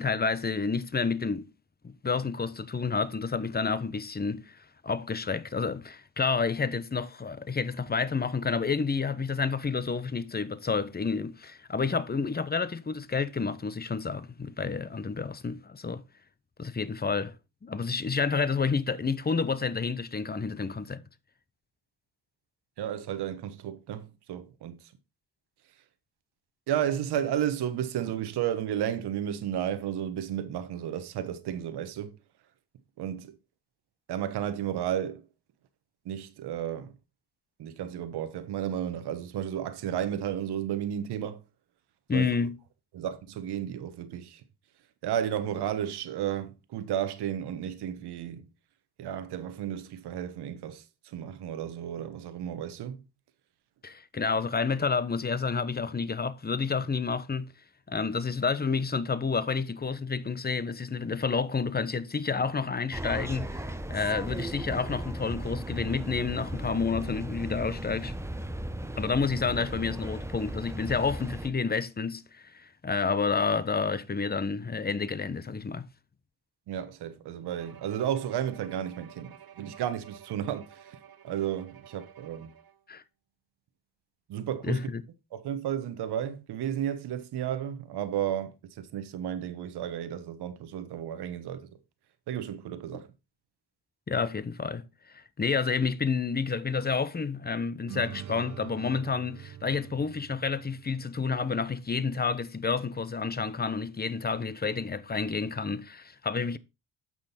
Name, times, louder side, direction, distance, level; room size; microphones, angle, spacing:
voice 1, 0.0-1.5 1.8-4.6 4.8-16.0 16.6-17.4 17.6-21.0 42.1-42.5 53.8-57.5 57.9-68.1 69.0-75.9 82.9-83.0 84.6-85.0 94.1-106.6, left 5 dB, 25° left, 0.9 m, -30 dB
voice 2, 22.8-24.9 26.7-32.2 33.0-33.4 34.1-35.2 36.0-36.9 37.6-41.4 42.1-42.3 42.9-44.4 45.0-48.5 49.0-53.0 76.7-81.0 81.2-82.5 84.3-84.8 85.3-91.7 92.3-93.1, right 10 dB, 85° right, 1.2 m, -33 dB
sound 1, 62.9-71.5, right 1 dB, 5° right, 1.0 m, -36 dB
Bowed string instrument, 77.5-82.8, right 9 dB, 65° right, 1.2 m, -52 dB
sound 2, 97.9-101.5, right 11 dB, 45° right, 0.5 m, -44 dB
8.4 x 6.2 x 4.3 m
supercardioid pair, 60°, 39 cm